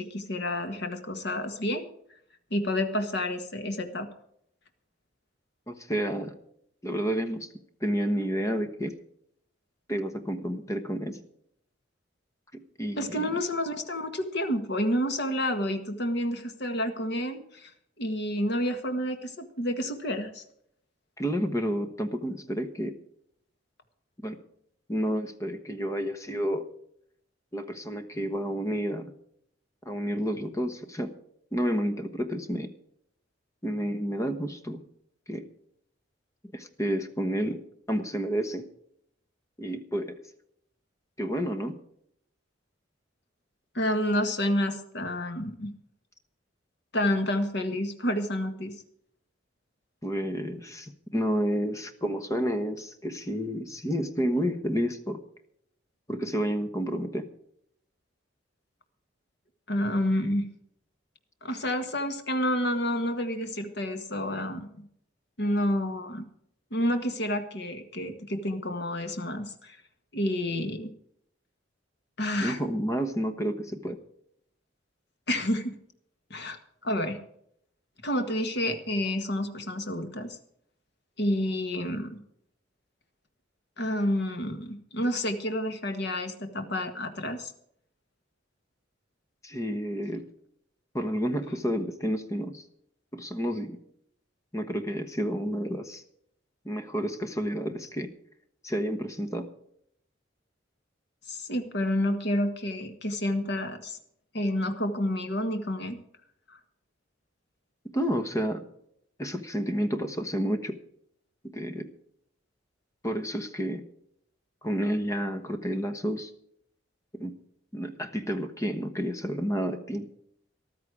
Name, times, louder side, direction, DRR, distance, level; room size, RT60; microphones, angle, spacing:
voice 1, 0.0-1.9 2.5-4.1 13.0-17.7 18.0-20.4 43.7-45.7 46.9-48.7 59.7-60.5 61.4-64.9 65.4-66.3 66.7-69.8 70.1-70.9 72.2-72.6 75.3-75.8 76.3-76.6 76.8-77.2 78.0-80.4 81.2-82.2 83.8-87.5 101.3-104.0 104.3-106.0 106.5-106.6, left 1 dB, 60° left, 7 dB, 1.7 m, -29 dB
voice 2, 5.7-6.3 6.8-7.5 7.8-8.9 9.9-11.2 12.5-13.3 21.2-23.0 24.2-24.4 24.9-26.7 27.5-29.1 29.8-31.1 31.5-32.7 33.6-34.8 35.3-35.5 36.5-37.6 37.9-38.7 39.6-40.1 41.2-41.8 50.0-55.2 56.1-57.2 72.4-74.0 89.4-90.3 90.9-92.6 93.1-93.8 94.5-96.0 96.6-98.1 98.6-99.5 107.9-108.6 109.2-110.8 111.5-111.9 113.0-113.8 114.6-116.3 117.1-117.4 117.7-120.1, equal, 15° left, 8 dB, 1.2 m, -30 dB
14.0 x 12.5 x 4.8 m, 0.71 s
head